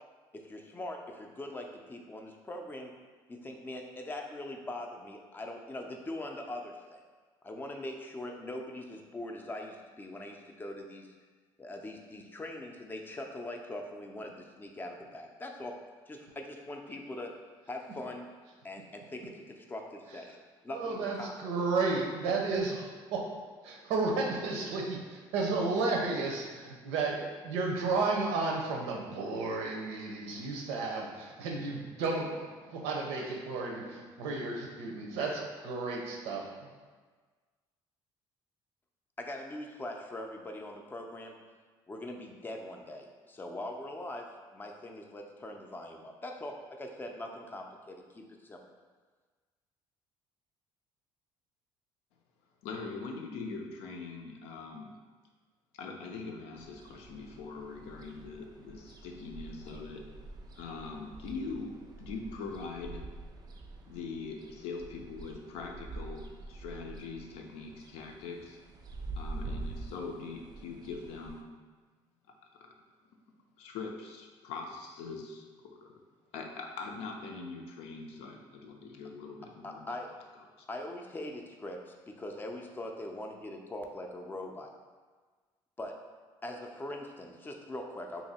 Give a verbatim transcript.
if you're smart, if you're good like the people in this program, you think, man, that really bothered me. I don't, you know, the do unto others thing. I want to make sure nobody's as bored as I used to be when I used to go to these uh, these these trainings and they'd shut the lights off and we wanted to sneak out of the back. That's all. Just I just want people to have fun and, and think it's a constructive session. Nothing oh, that's great. That is horrendously, that's hilarious that you're drawing on from the boring meetings you used to have and you don't want to make it boring for your students. That's great stuff. I got a news flash for everybody on the program. We're going to be dead one day. So while we're alive, my thing is let's turn the volume up. That's all. Like I said, nothing complicated. Keep it simple. Larry, when you do your training, um, I, I think I've asked this question before regarding the, the stickiness of it. Um, do you do you provide the salespeople with practical strategies, techniques, tactics? Um, and if so, do you, do you give them uh, scripts, processes? Or I, I've not been in your training, so I'd, I'd love to hear a little bit more. I, I always hated scripts because I always thought they wanted you to talk like a robot. But as a, for instance, just real quick, I'll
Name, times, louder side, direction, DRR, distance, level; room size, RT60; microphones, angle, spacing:
voice 1, 0.4-2.9 3.3-7.0 7.4-11.1 11.6-15.7 16.1-17.3 17.7-18.3 18.6-21.7 39.2-41.4 41.9-44.3 44.5-48.6 79.6-80.1 80.7-84.7 85.8-85.9 86.4-88.2, left 1 dB, 20° left, 3 dB, 0.5 m, -42 dB
voice 2, 20.7-23.3 23.6-32.3 32.6-36.5, right 3 dB, 90° right, 0 dB, 0.6 m, -32 dB
voice 3, 52.6-54.9 55.8-60.0 60.6-63.1 63.9-68.6 69.2-71.4 72.6-72.7 73.6-75.9 76.3-79.9 80.6-80.7, left 4 dB, 80° left, 2 dB, 0.5 m, -42 dB
Birds Chirp, 56.6-71.4, right 3 dB, 40° right, 0.4 m, -46 dB
2.8 x 2.6 x 4.1 m, 1.4 s
cardioid pair, 100°, 10 cm